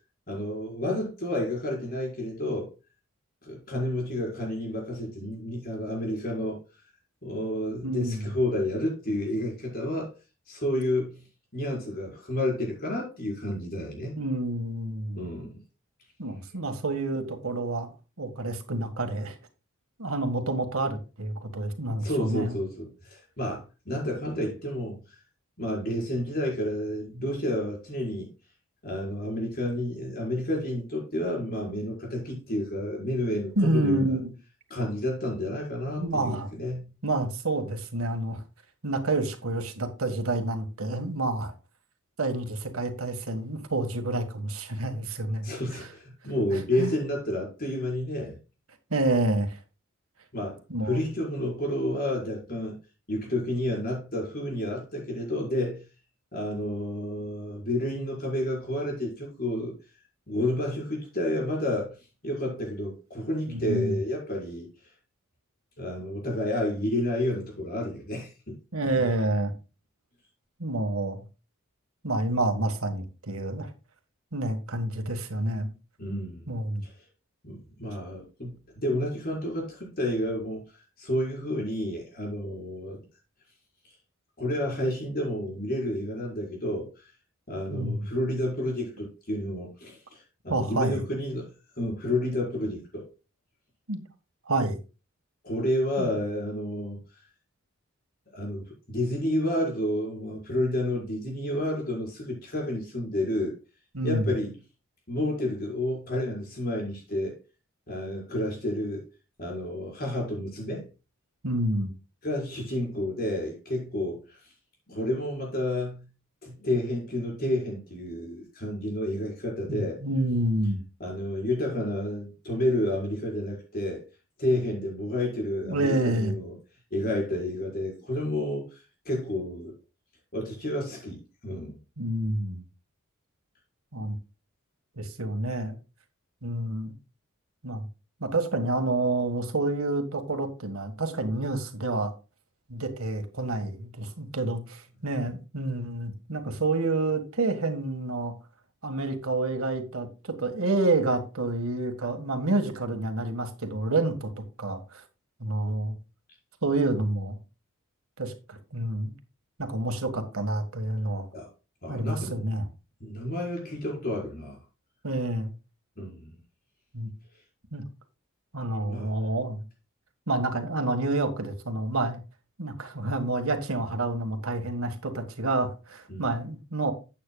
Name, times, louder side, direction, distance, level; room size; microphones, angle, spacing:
voice 1, 0.3-2.7 3.4-6.6 7.2-10.1 10.5-11.2 11.5-14.2 15.1-15.6 22.0-25.0 25.6-28.3 28.8-34.2 34.7-36.9 45.4-48.4 50.3-50.6 50.8-52.8 53.1-55.9 56.3-59.7 60.3-61.9 62.2-64.7 65.8-68.6 76.0-76.5 77.4-80.6 81.0-83.0 84.4-86.9 87.5-93.1 95.4-97.0 98.3-103.5 104.0-104.5 105.1-107.3 107.9-109.0 109.4-110.9 112.2-114.4 114.9-116.1 116.4-120.0 121.0-124.0 124.4-126.5 126.9-128.8 129.0-129.8 130.3-131.8 161.3-161.5 161.8-162.3 163.0-164.6 166.0-166.3 168.9-169.1 176.1-176.3, left 1 dB, 45° left, 5.1 m, -30 dB
voice 2, 7.8-8.3 14.2-15.2 16.2-17.9 18.2-19.4 20.0-22.6 33.6-34.3 36.0-36.5 37.0-38.4 38.8-41.5 42.2-45.6 46.5-46.9 48.9-49.6 50.7-51.0 63.5-64.0 68.7-69.5 70.6-71.2 72.0-73.7 74.3-75.7 76.5-76.8 87.7-88.1 90.5-91.0 93.9-94.0 94.5-94.8 96.0-96.1 103.9-104.2 111.4-111.9 119.7-120.8 125.7-126.3 132.0-132.6 133.9-134.2 135.0-135.7 136.4-136.9 137.6-137.9 138.2-142.1 142.7-148.3 148.8-154.3 154.6-155.0 155.4-156.0 156.6-157.4 158.2-159.1 159.6-161.3 161.9-162.7 165.0-165.5 166.9-167.1 167.7-167.8 168.5-169.6 170.3-172.2 172.6-176.9, right 2 dB, 90° right, 1.7 m, -28 dB
12.0 x 8.5 x 2.3 m
head